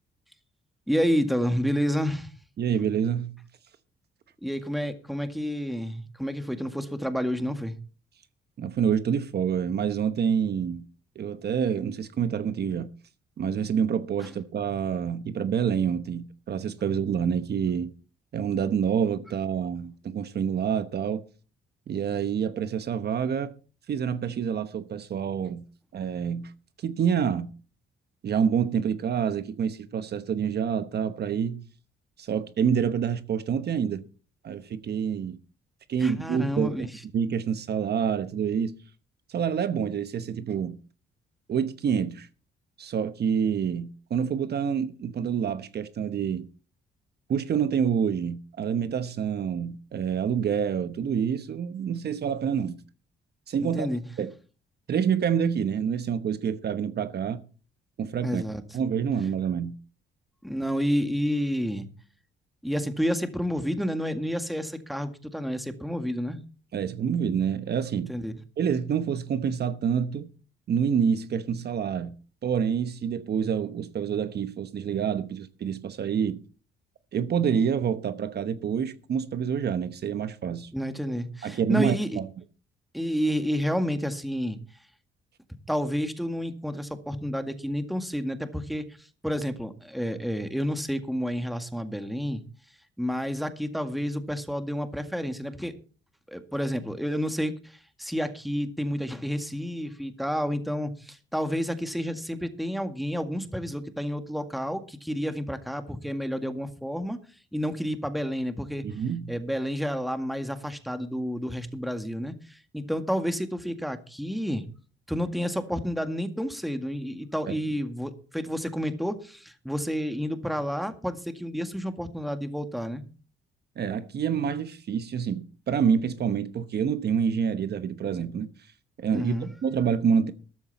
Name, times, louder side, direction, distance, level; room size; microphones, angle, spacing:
voice 1, 0.9-2.3 4.4-7.8 36.0-36.9 53.6-54.0 58.2-58.6 60.4-61.9 62.6-66.4 68.1-68.4 80.7-82.2 82.9-84.6 85.7-88.9 89.2-92.4 93.0-95.7 96.3-107.2 107.5-108.8 109.3-114.7 115.1-123.0 129.1-129.5, equal, ahead, 1.9 m, -30 dB
voice 2, 2.6-3.4 8.6-10.8 11.1-12.9 13.4-17.9 18.3-21.2 21.9-23.5 23.9-25.6 25.9-26.5 26.8-27.5 28.2-31.6 32.2-34.0 34.4-35.4 35.9-36.9 37.1-38.8 39.3-40.8 41.5-42.3 42.8-46.5 47.3-52.8 53.5-53.9 54.2-54.3 54.9-57.4 58.0-58.4 58.7-59.8 66.7-68.1 68.6-70.3 70.7-72.1 72.4-76.4 77.1-80.7 81.4-82.3 108.8-109.3 117.5-117.6 123.8-128.5 129.0-129.3 129.6-130.3, right 7 dB, 55° right, 1.0 m, -27 dB
13.5 x 12.0 x 4.2 m
cardioid pair, 90°, 20 cm